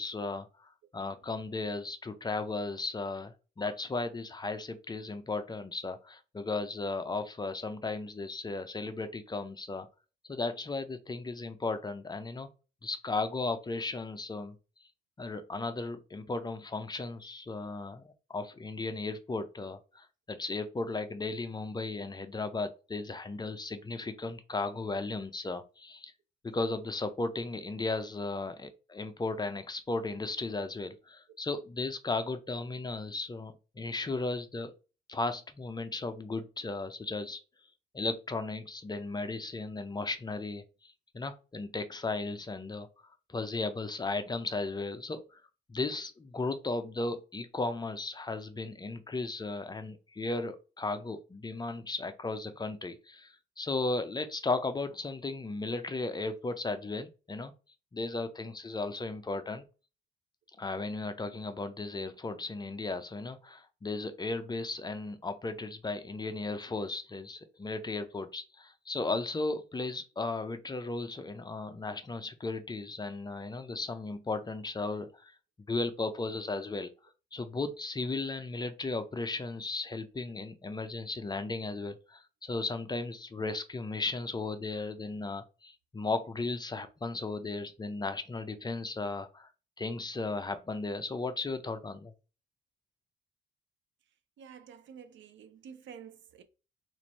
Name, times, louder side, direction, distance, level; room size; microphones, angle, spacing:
voice 1, 0.0-9.9 10.3-12.5 12.8-14.6 15.2-26.1 26.4-34.7 35.1-37.4 37.9-42.9 43.3-45.4 45.7-57.5 57.9-59.6 60.6-75.3 75.7-76.9 77.3-89.5 89.8-92.1, left 3 dB, 20° left, 0.5 m, -35 dB
voice 2, 94.4-96.4, right 7 dB, 70° right, 0.6 m, -50 dB
3.0 x 2.6 x 4.1 m
cardioid pair, 90°, 20 cm